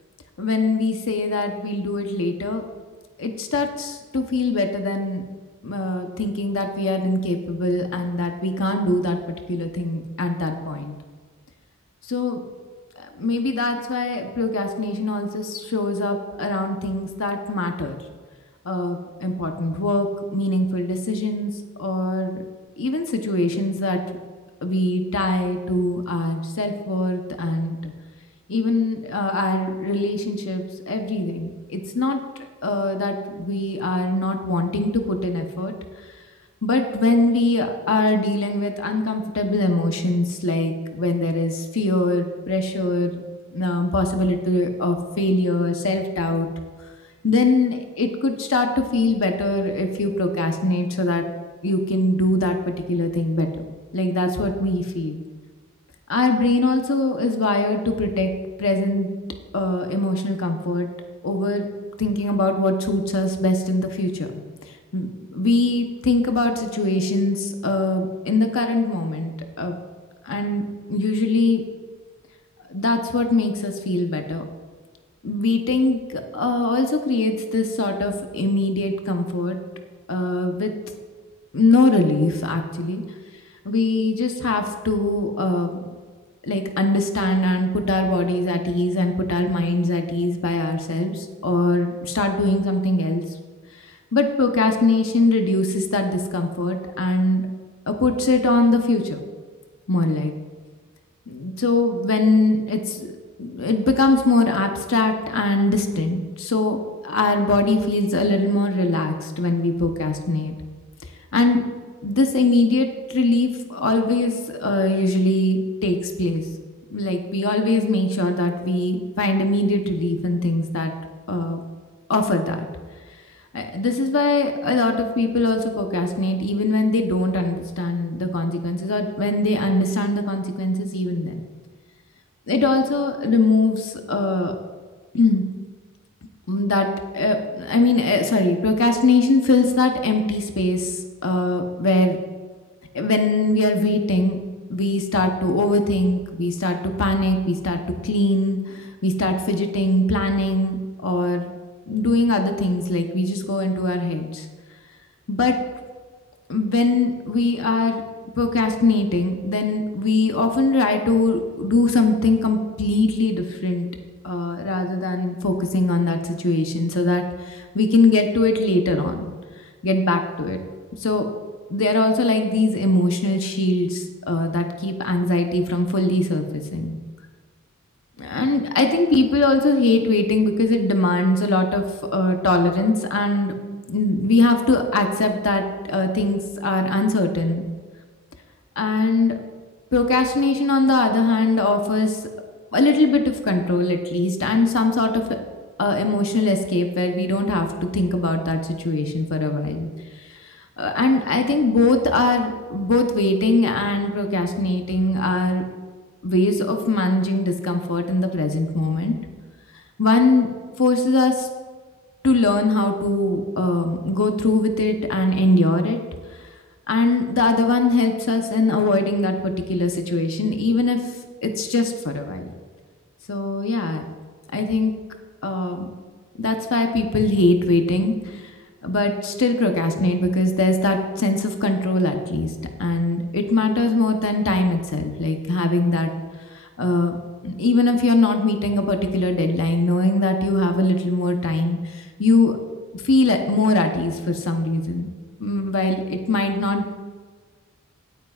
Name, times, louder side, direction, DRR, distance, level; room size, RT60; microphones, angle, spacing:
voice 1, 0.4-2.6 3.2-5.2 5.6-9.2 9.5-11.0 12.1-12.4 13.0-18.0 18.6-21.5 21.8-22.4 22.8-24.0 24.6-27.9 28.5-32.2 32.6-35.7 36.6-43.2 43.5-46.5 47.2-51.2 51.6-53.5 53.9-55.2 56.1-58.3 58.6-59.1 59.5-60.9 61.2-61.7 62.0-64.3 64.9-69.7 70.3-71.6 72.7-74.4 75.2-79.6 80.1-80.7 81.5-83.0 83.6-85.8 86.4-93.2 94.1-97.4 97.9-99.2 99.9-100.3 101.3-106.8 107.0-110.5 111.3-111.6 112.0-116.4 116.9-120.9 121.3-121.6 122.1-122.7 123.5-131.4 132.5-134.5 135.1-135.4 136.5-136.9 137.1-142.2 142.9-144.4 144.7-151.5 151.9-154.4 155.3-155.6 156.5-158.0 158.4-163.9 164.2-169.3 169.8-170.6 171.0-171.3 171.7-177.0 178.2-181.8 182.1-183.5 183.9-187.6 188.8-189.4 189.9-192.2 192.7-195.4 195.8-199.9 200.3-200.4 200.8-205.6 206.2-209.2 210.0-210.5 210.8-211.5 212.2-216.0 216.9-221.0 221.4-222.5 223.3-224.0 224.5-224.9 225.4-225.9 226.4-228.4 228.8-232.5 232.8-236.1 236.6-237.2 237.4-242.6 242.9-245.1 245.4-247.0, left 2 dB, 80° left, 5 dB, 0.9 m, -21 dB
17.0 x 9.1 x 2.4 m, 1.5 s
head